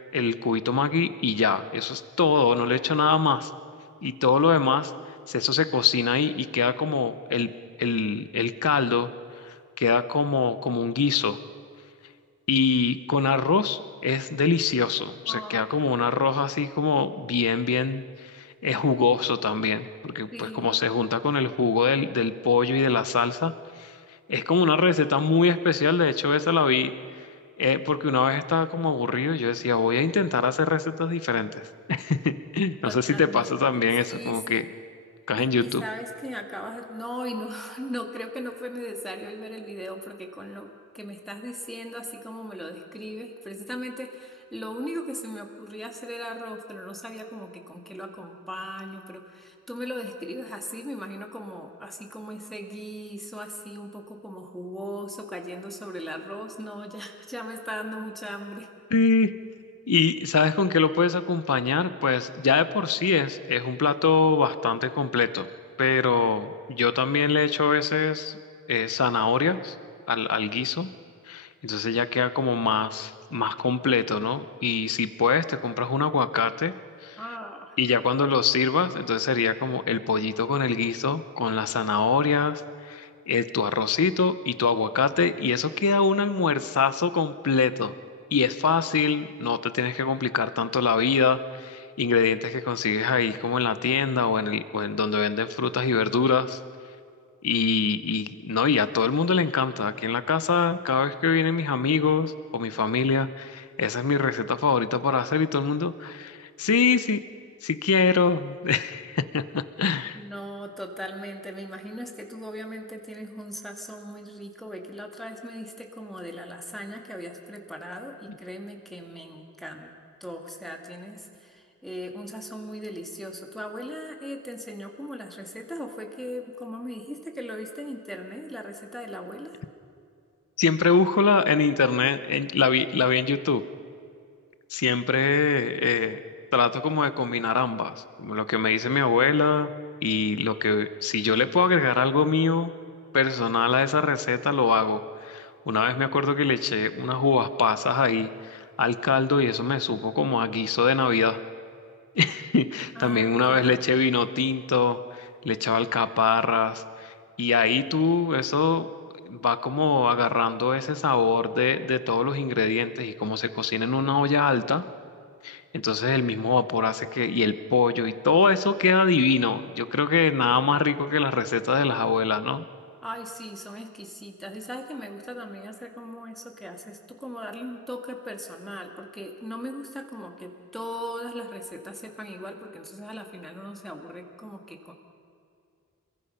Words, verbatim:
el cubito Maggi y ya, eso es todo, no le echo nada más. Y todo lo demás, eso se cocina ahí y queda como el, el, el caldo, queda como, como un guiso. Y con arroz es delicioso, o sea, queda como un arroz así como bien, bien eh, jugoso también, porque pues como Sí. se junta con el jugo del, del pollo y de la salsa, es como una receta muy especial. De hecho esa la vi eh, porque una vez estaba como aburrido y yo decía, voy a intentar hacer recetas diferentes. No sé si te pasa Totalmente. también eso, Sí, como sí. que caes en Y YouTube. sabes que acabas, no, y no, no creo que no fue necesario el ver el video porque con lo que me estás diciendo, así como me lo describes, precisamente lo único que se me ocurría hacer era arroz, pero no sabía como que con qué lo acompaño, pero tú me lo describes así, me imagino como, así como ese guiso, así un poco como jugoso, cayendo sobre el arroz, no, ya, ya me está dando mucha hambre. Sí. ¿Y sabes con qué lo puedes acompañar? Pues ya de por sí es, es un plato bastante completo, pero yo también le echo a veces eh, zanahorias al, al guiso, entonces ya queda como más, más completo, ¿no? Y si puedes, te compras un aguacate Ah, y ya cuando lo sirvas, entonces sería como el pollito con el guiso, con las zanahorias, eh, tu arrocito y tu aguacate, y eso queda un almuerzazo completo. Y es fácil, no te tienes que complicar tanto la vida. Ingredientes que consigues ahí como en la tienda o en el, o en donde venden frutas y verduras. Y, y no, y a todo el mundo le encanta. Aquí en la casa, cada vez que vienen mis amigos o mi familia, esa es mi receta favorita para hacer y todo el mundo, sí, sí, sí quiero. no, totalmente. Me imagino es que tú obviamente tienes un sazón muy rico. Ve que la otra vez me diste como de la lasaña que habías preparado y créeme que me encantó. O sea, tienes eh, un sazón muy delicioso. ¿Tu abuela eh, te enseñó como las recetas o fue que, como me dijiste, que lo viste en internet, la receta de la abuela? Siempre busco la, en internet, en- la vi, la vi en YouTube. Siempre eh, trato como de combinar ambas, como lo que me dice mi abuela y lo que, si yo le puedo agregar algo mío personal a esa receta, lo hago. Una vez me acuerdo que le eché unas uvas pasas ahí al caldo y eso me supo como a guiso de Navidad. También Ah, una qué vez le eché rico. vino tinto, le echaba alcaparras y ahí tú, eso va como agarrando ese sabor de, de todos los ingredientes y como se cocina en una olla alta, entonces el mismo vapor hace que, y el pollo y todo eso queda divino. Yo creo que nada más rico que las recetas de las abuelas, ¿no? Ay, sí, son exquisitas. Y sabes que me gusta también hacer como eso que haces tú, como darle un toque personal, porque no me gusta como que todas las recetas sepan igual, porque entonces a la final uno se aburre como que con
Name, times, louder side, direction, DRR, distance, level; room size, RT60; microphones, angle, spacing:
voice 1, 0.1-3.5 4.0-4.9 5.3-7.5 7.8-9.1 9.4-11.4 12.5-18.0 18.3-23.5 23.8-23.9 24.3-26.9 27.6-31.6 31.9-34.6 35.3-35.8 58.9-59.3 59.9-65.5 65.8-68.3 68.7-69.7 70.1-70.9 71.3-76.7 77.0-77.2 77.8-82.6 82.9-87.9 88.3-96.6 97.4-107.2 107.6-110.2 130.6-133.6 134.7-136.2 136.5-139.7 140.0-142.7 143.1-151.4 152.1-158.9 159.2-164.8 165.4-172.6, left 5 dB, 80° left, 14 dB, 0.7 m, -23 dB
voice 2, 15.3-15.6 20.3-20.8 32.8-33.8 34.1-34.6 35.4-58.7 77.2-77.8 110.1-119.9 120.2-129.6 153.0-153.9 173.0-184.9, equal, ahead, 2 dB, 2.0 m, -38 dB
28.5 x 22.0 x 5.7 m, 2.3 s
head